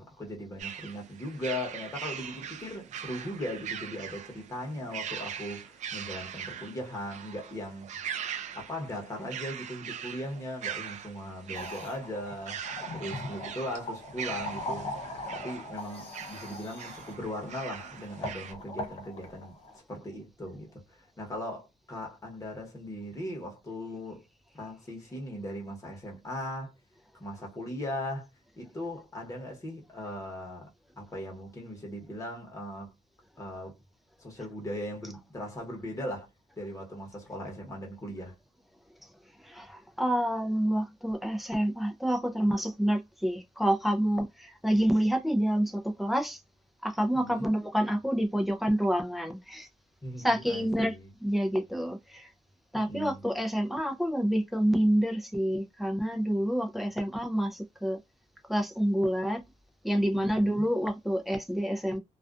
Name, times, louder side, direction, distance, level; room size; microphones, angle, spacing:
voice 1, 0.0-8.3 8.6-12.6 12.9-14.9 15.3-19.6 19.9-24.2 24.5-26.7 27.2-28.3 28.6-30.7 31.0-32.9 33.4-33.8 34.2-36.3 36.6-38.3 47.1-47.5 50.0-51.1 52.7-53.2 56.7-56.8 60.1-60.7, left 1 dB, 25° left, 1.1 m, -39 dB
sound 1, 0.6-18.5, right 8 dB, 60° right, 0.4 m, -41 dB
sound 2, 11.5-19.8, left 1 dB, 45° left, 0.7 m, -40 dB
voice 2, 39.4-46.4 46.8-49.7 50.2-51.0 51.2-52.3 52.7-58.0 58.5-59.4 59.8-62.0, equal, ahead, 0.5 m, -28 dB
2.4 x 2.4 x 2.4 m
wide cardioid pair, 135°, 14 cm